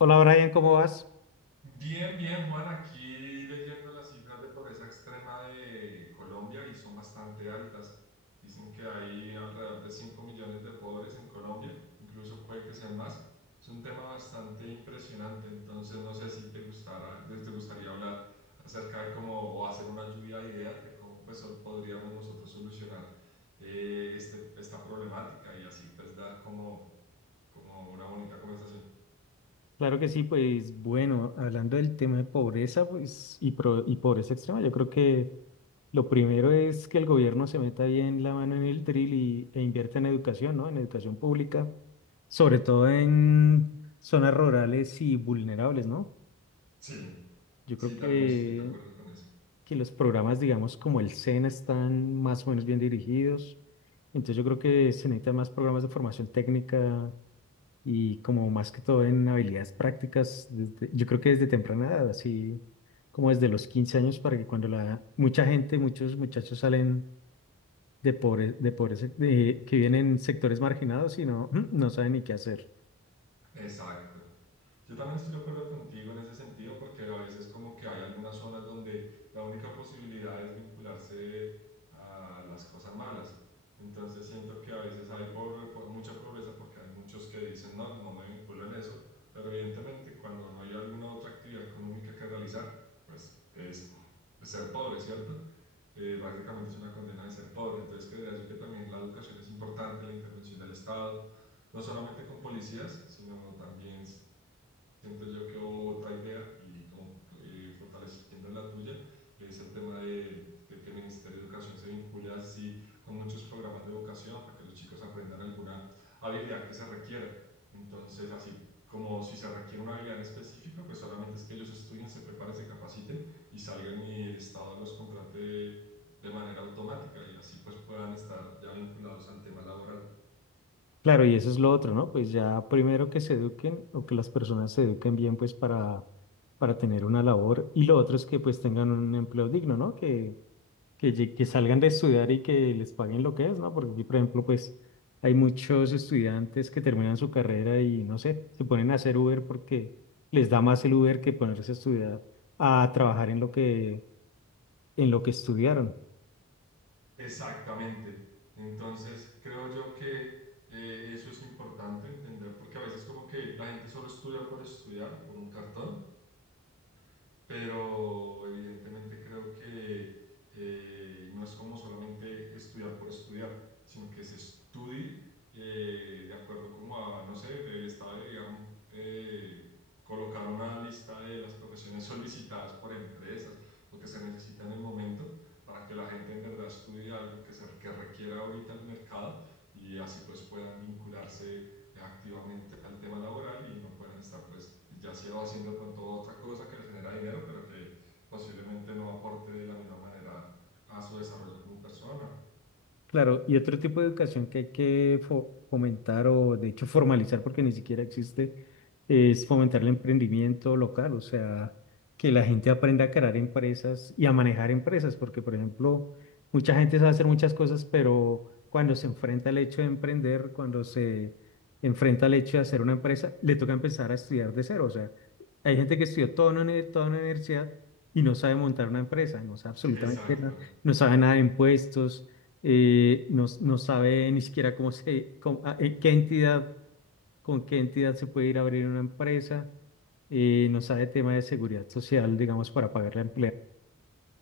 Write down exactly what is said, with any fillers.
Hola Brian, ¿cómo vas? Bien, bien, Juan, aquí leyendo las cifras de pobreza extrema de Colombia y son bastante altas. Dicen que hay alrededor de cinco millones de pobres en Colombia, incluso puede que sean más. Es un tema bastante impresionante, entonces no sé si te gustara, te gustaría hablar acerca de cómo, o hacer una lluvia de ideas de cómo pues, podríamos nosotros solucionar eh, este, esta problemática y así pues dar como, como una bonita conversación. Claro que sí, pues bueno, hablando del tema de pobreza, pues y, pro- y pobreza extrema, yo creo que lo primero es que el gobierno se meta bien la mano en el drill y, e invierta en educación, ¿no? En educación pública, sobre todo en zonas rurales y vulnerables, ¿no? Sí, Yo creo sí, también estoy de que, acuerdo con eso. que los programas, digamos, como el SENA están más o menos bien dirigidos. Entonces yo creo que se necesitan más programas de formación técnica y como más que todo en habilidades prácticas, desde- yo creo que desde temprana edad, así como desde los quince años, para que cuando la, mucha gente, muchos muchachos salen de pobre, de pobreza, de, que vienen en sectores marginados y no, no saben ni qué hacer. Exacto. Yo también estoy de acuerdo contigo en ese sentido porque a veces como que hay algunas zonas donde la única posibilidad es vincularse a las cosas malas. Entonces siento que a veces hay pobre- por mucha pobreza porque hay muchos que dicen no, no me vinculo en eso, pero evidentemente cuando no hay alguna otra actividad económica que realizar, pues es ser pobre, ¿cierto? Eh, básicamente es una condena de ser pobre. Entonces creería yo que también la educación es importante, la intervención del Estado, no solamente con policías, sino también siento yo que otra idea y como eh, fortaleciendo la tuya es el tema de, de que el Ministerio de Educación se vincule así con muchos programas de educación para que los chicos aprendan alguna habilidad que se requiera. Entonces, así como si se requiere una habilidad específica, pues solamente es que ellos estudien, se preparen, se capaciten y salgan y el Estado los contrate de manera automática y así pues puedan estar ya vinculados al tema laboral. Claro, y eso es lo otro, ¿no? Pues ya primero que se eduquen o que las personas se eduquen bien, pues para, para tener una labor. Y lo otro es que pues tengan un empleo digno, ¿no? Que, que, lle- que salgan de estudiar y que les paguen lo que es, ¿no? Porque aquí, por ejemplo, pues hay muchos estudiantes que terminan su carrera y no sé, se ponen a hacer Uber porque les da más el Uber que ponerse a estudiar, a trabajar en lo que, en lo que estudiaron. Exactamente. Entonces, creo yo que eh, eso es importante entender, porque a veces como que la gente solo estudia por estudiar, por un cartón, pero evidentemente creo que eh, no es como solamente estudiar por estudiar, sino que se estudie eh, de acuerdo como a, no sé, el estado de, digamos, eh, colocar una lista de las profesiones solicitadas por empresas o que se necesita en el momento para que la gente en verdad estudie algo que, se, que requiera ahorita el mercado y así pues puedan vincularse activamente al tema laboral y no puedan estar pues ya sea haciendo con toda otra cosa que les genera dinero pero que posiblemente no aporte de la misma manera a su desarrollo como persona. Claro, y otro tipo de educación que hay que fo- fomentar o de hecho formalizar porque ni siquiera existe es fomentar el emprendimiento local, o sea, que la gente aprenda a crear empresas y a manejar empresas, porque por ejemplo, mucha gente sabe hacer muchas cosas, pero cuando se enfrenta al hecho de emprender, cuando se enfrenta al hecho de hacer una empresa, le toca empezar a estudiar de cero, o sea, hay gente que estudió toda una, uni- toda una universidad y no sabe montar una empresa, no sabe absolutamente nada, Exacto. no sabe nada de impuestos, eh, no, no sabe ni siquiera cómo se, cómo- a- eh, qué entidad, con qué entidad se puede ir a abrir una empresa, eh, no sabe tema de seguridad social, digamos, para pagar la emplea.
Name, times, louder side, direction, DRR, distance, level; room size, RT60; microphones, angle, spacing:
voice 1, 0.0-1.0 29.8-35.3 35.9-41.8 42.3-43.8 44.0-46.1 47.7-48.8 49.7-53.5 54.1-57.1 57.9-62.6 63.1-67.0 68.0-72.6 131.0-136.0 136.6-140.3 141.0-144.7 145.2-149.9 150.3-152.2 152.6-154.0 155.0-155.9 203.1-208.5 209.1-211.7 212.2-216.1 216.5-218.4 218.7-221.3 221.8-225.1 225.6-227.8 228.1-230.5 230.8-232.2 232.6-236.7 237.5-239.7 240.3-243.5, left 6 dB, 75° left, 16 dB, 0.4 m, -26 dB
voice 2, 1.6-7.9 8.4-13.2 13.6-18.2 18.6-23.1 23.6-26.8 27.5-28.8 46.8-47.2 47.8-49.2 73.5-74.3 74.9-81.5 81.9-83.3 83.8-89.0 89.3-92.7 93.1-94.1 94.4-95.5 95.9-104.2 105.0-117.3 117.7-118.6 118.9-130.1 157.2-158.2 158.6-160.3 160.7-166.0 167.5-170.1 170.5-173.6 173.9-175.2 175.5-179.7 180.0-191.6 191.9-200.5 200.9-202.3 229.9-230.6, left 1 dB, 75° right, -1 dB, 3.3 m, -42 dB
10.5 x 6.6 x 4.1 m, 0.82 s
head